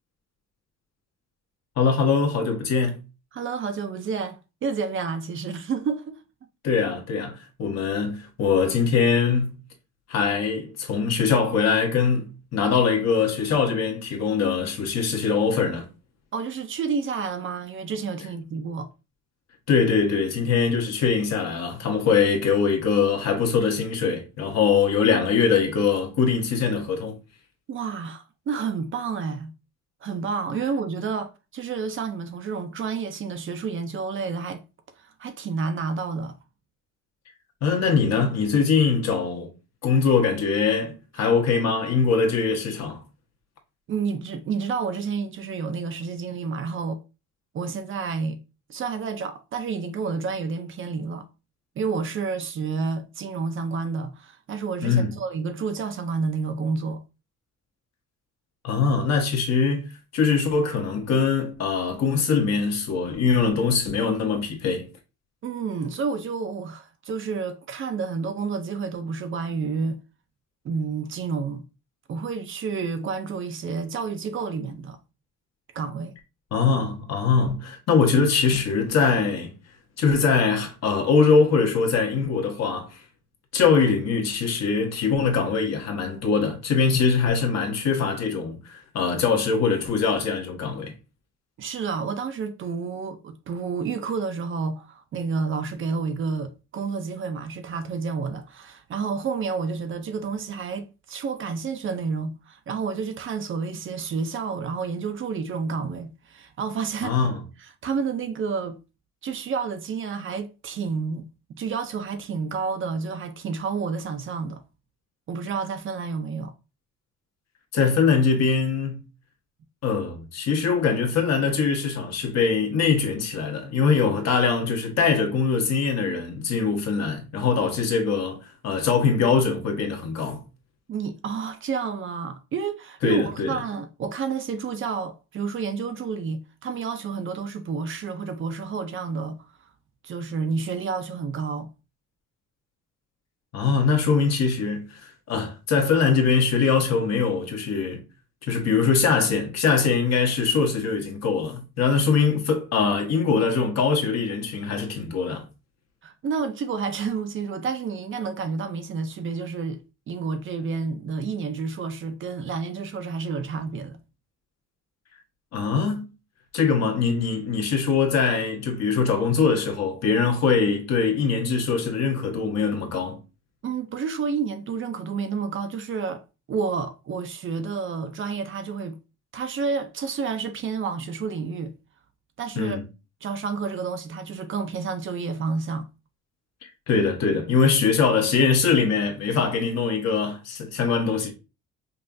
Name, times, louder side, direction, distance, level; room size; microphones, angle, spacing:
voice 1, 1.8-3.0 6.6-9.6 10.1-15.9 19.7-27.2 37.6-39.5 39.8-43.0 54.8-55.1 58.6-59.9 60.1-64.9 76.5-79.5 80.0-83.0 83.5-90.9 107.0-107.4 117.7-119.0 119.8-130.4 133.0-133.6 143.5-148.0 148.4-155.4 165.5-166.1 166.5-173.2 182.6-182.8 186.6-191.3, left 5 dB, 60° left, 1.0 m, -22 dB
voice 2, 3.3-6.2 16.3-18.9 27.7-29.5 30.0-34.6 35.0-36.4 43.9-47.0 47.5-48.4 48.7-51.3 51.8-57.0 65.4-70.0 70.6-71.6 72.1-75.0 75.7-76.1 91.6-107.2 107.6-108.8 109.2-114.6 115.3-116.5 130.9-139.4 140.0-141.7 156.0-159.8 160.1-164.0 173.6-176.2 176.5-179.0 179.3-181.7 182.4-182.8 183.2-185.9, right 5 dB, 45° right, 0.5 m, -30 dB
5.3 x 2.3 x 2.6 m
cardioid pair, 165°, 29 cm